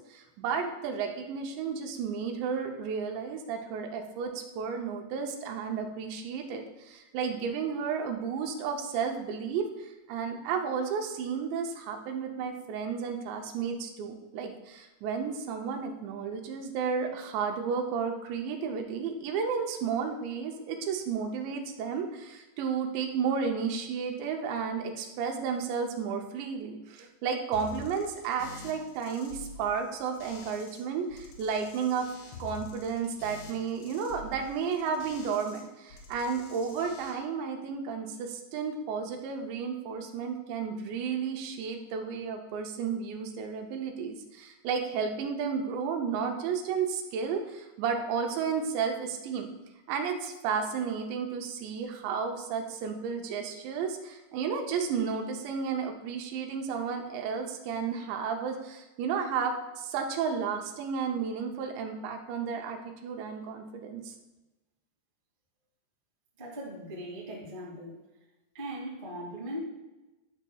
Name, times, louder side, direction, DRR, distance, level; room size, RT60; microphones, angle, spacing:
voice 1, 0.1-32.1 32.4-49.5 49.9-64.1, right 6 dB, 80° right, 3 dB, 2.9 m, -32 dB
sound 1, 27.5-30.8 31.1-35.6 35.9-37.1, left 3 dB, 75° left, 3.6 m, -47 dB
voice 2, 66.4-68.0 68.5-69.6, equal, 30° right, -5 dB, 0.9 m, -39 dB
11.5 x 6.5 x 2.3 m, 1.1 s
omnidirectional pair, 5.1 m